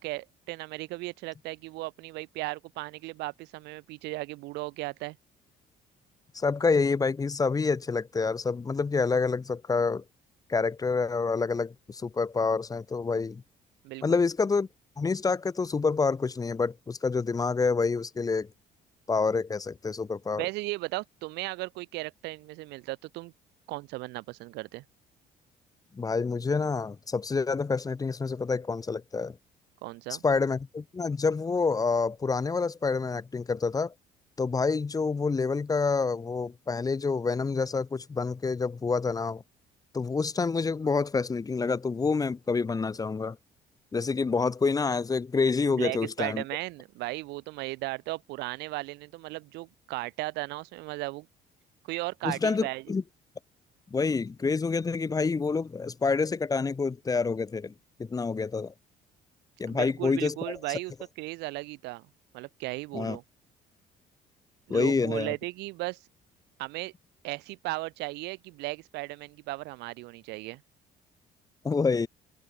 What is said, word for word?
Captain America भी अच्छा लगता है कि वो अपनी वही प्यार को पाने के लिए वापस समय में पीछे जाके बूढ़ा होके आता है। सबका यही है भाई कि सभी अच्छे लगते हैं यार, सब मतलब कि अलग अलग सबका कैरेक्टर है और अलग अलग सुपर पावर्स हैं, तो भाई मतलब बिल्कुल। इसका तो टोनी स्टार्क का तो सुपर पावर कुछ नहीं है, बट उसका जो दिमाग है वही उसके लिए एक पावर है, कह सकते हैं सुपर पावर। वैसे ये बताओ, तुम्हें अगर कोई कैरेक्टर इनमें से मिलता तो तुम कौन सा बनना पसंद करते? भाई मुझे ना सबसे ज्यादा फैसिनेटिंग इसमें से पता है कौन सा लगता है? कौन सा? स्पाइडरमैन ना, जब वो अ, पुराने वाला स्पाइडरमैन एक्टिंग करता था, तो भाई जो वो लेवल का, वो पहले जो वेनम जैसा कुछ बन के जब हुआ था ना, तो वो उस टाइम मुझे बहुत फैसिनेटिंग लगा, तो वो मैं कभी बनना चाहूंगा। जैसे कि बहुत कोई ना ऐसे क्रेजी हो गए थे ब्लैक उस टाइम। स्पाइडरमैन भाई वो तो मजेदार थे, और पुराने वाले ने तो मतलब जो काटा था ना उसमें मजा वो कोई और उस काट ही टाइम नहीं पाया जी। तो वही क्रेज हो गया था कि भाई वो लोग स्पाइडर से कटाने को तैयार हो गए थे, कितना हो गया था कि भाई बिल्कुल कोई तो बिल्कुल स्पाइडर भाई, उसका से। क्रेज अलग ही था। मतलब क्या ही हाँ बोलो। वही लोग है ना बोल रहे यार। थे कि बस हमें ऐसी पावर चाहिए कि ब्लैक स्पाइडरमैन की पावर हमारी होनी चाहिए। वही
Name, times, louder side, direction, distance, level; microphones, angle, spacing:
voice 1, 0.0-5.2 13.8-14.2 20.4-23.3 23.7-24.8 29.8-30.2 45.7-51.3 51.9-52.8 59.7-62.1 62.3-63.2 64.7-66.0 66.6-66.9 67.2-70.6, right 21 dB, 90° right, 1.0 m, -36 dB
voice 2, 6.3-10.0 10.5-13.4 14.0-14.7 15.0-18.5 19.1-20.4 25.9-29.4 30.2-33.9 34.4-39.4 39.9-43.4 43.9-46.4 52.2-53.0 53.9-57.7 58.0-58.7 59.6-60.5 62.9-63.2 64.7-65.3 71.6-72.1, left 4 dB, 20° left, 0.8 m, -27 dB
cardioid pair, 110°, 17 cm